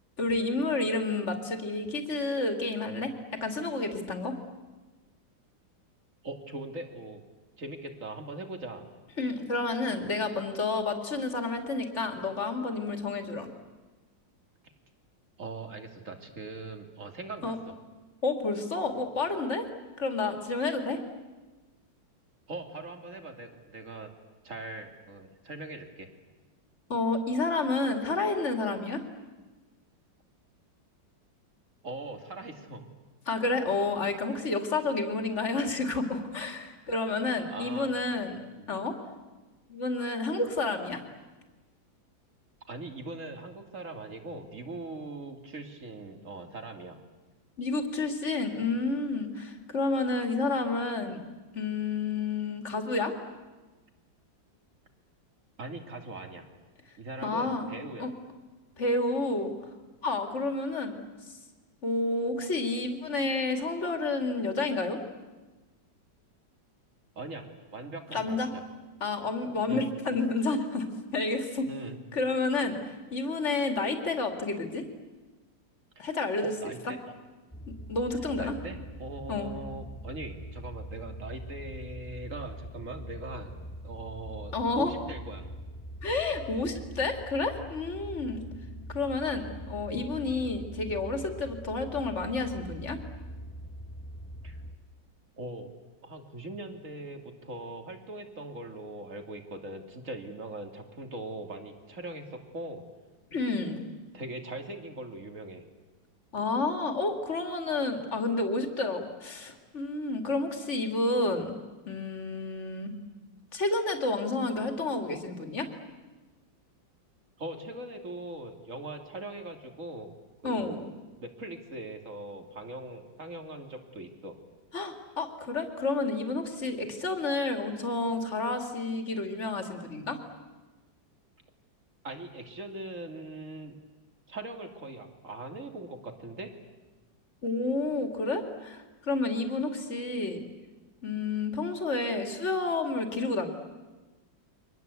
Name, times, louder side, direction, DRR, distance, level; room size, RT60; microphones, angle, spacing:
voice 1, 0.2-3.1 3.4-4.4 9.2-13.5 17.4-17.6 18.2-19.7 20.0-21.0 26.9-29.0 33.3-38.4 38.7-39.0 39.7-41.0 47.6-51.2 51.5-53.1 57.2-57.7 58.0-58.1 58.8-59.5 60.0-61.0 61.8-65.0 68.1-68.5 69.0-70.9 71.1-71.7 72.1-72.8 73.1-74.8 76.0-76.5 77.7-78.5 79.3-79.5 84.5-84.9 86.0-88.4 88.9-93.0 103.3-103.9 106.3-111.6 111.8-112.9 113.5-115.7 120.4-120.8 124.7-130.2 137.4-140.4 141.0-143.5, left 3 dB, 35° left, 5 dB, 2.8 m, -30 dB
voice 2, 6.2-7.2 7.6-8.8 15.4-17.7 22.5-24.1 24.4-26.1 31.8-32.9 37.5-37.9 38.6-38.7 42.7-47.0 55.6-56.5 57.0-58.1 67.2-68.6 69.7-69.9 71.7-72.0 76.0-76.1 76.4-77.1 78.4-83.5 83.8-85.5 94.4-94.6 95.4-95.7 96.0-102.8 104.1-105.6 117.4-120.1 120.4-124.4 132.0-133.8 134.3-136.5, right 2 dB, 40° right, 5 dB, 3.0 m, -41 dB
sound 1, 77.5-94.8, equal, 5° left, 1.1 m, -43 dB
30.0 x 24.0 x 8.3 m, 1.2 s
omnidirectional pair, 2.1 m